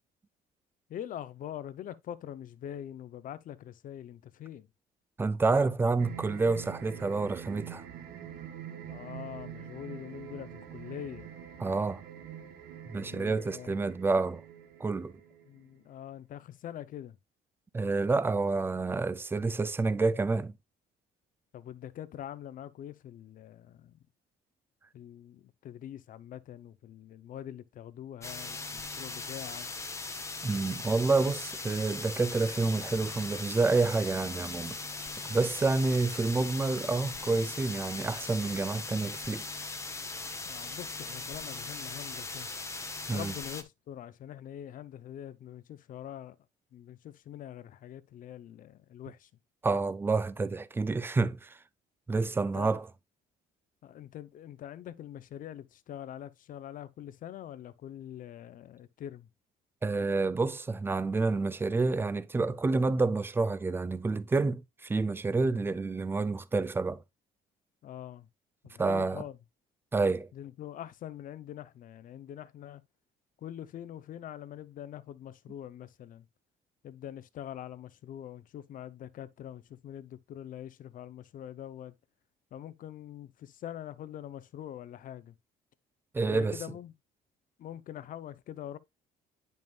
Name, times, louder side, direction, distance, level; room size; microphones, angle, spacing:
voice 1, 0.9-4.7 8.8-11.4 13.0-13.8 15.5-17.2 21.5-24.0 24.9-29.7 40.4-42.5 43.1-46.4 46.7-49.3 52.4-52.8 53.8-59.3 67.8-68.3 68.6-69.4 70.3-72.8 73.4-76.3 76.8-81.9 82.5-85.4 86.3-86.9 87.6-88.8, left 11 dB, 55° left, 0.6 m, -44 dB
voice 2, 5.2-7.8 11.6-12.0 12.9-14.4 14.8-15.2 17.7-20.5 30.4-34.8 35.3-39.5 43.1-43.3 49.6-51.6 52.1-52.9 59.8-67.0 68.8-69.2 69.9-70.3 86.1-86.6, right 3 dB, 15° right, 0.4 m, -28 dB
sound 1, 6.0-15.8, right 9 dB, 75° right, 1.1 m, -45 dB
sound 2, 28.2-43.6, left 3 dB, 15° left, 0.8 m, -39 dB
9.1 x 5.4 x 2.3 m
cardioid pair, 110°, 17 cm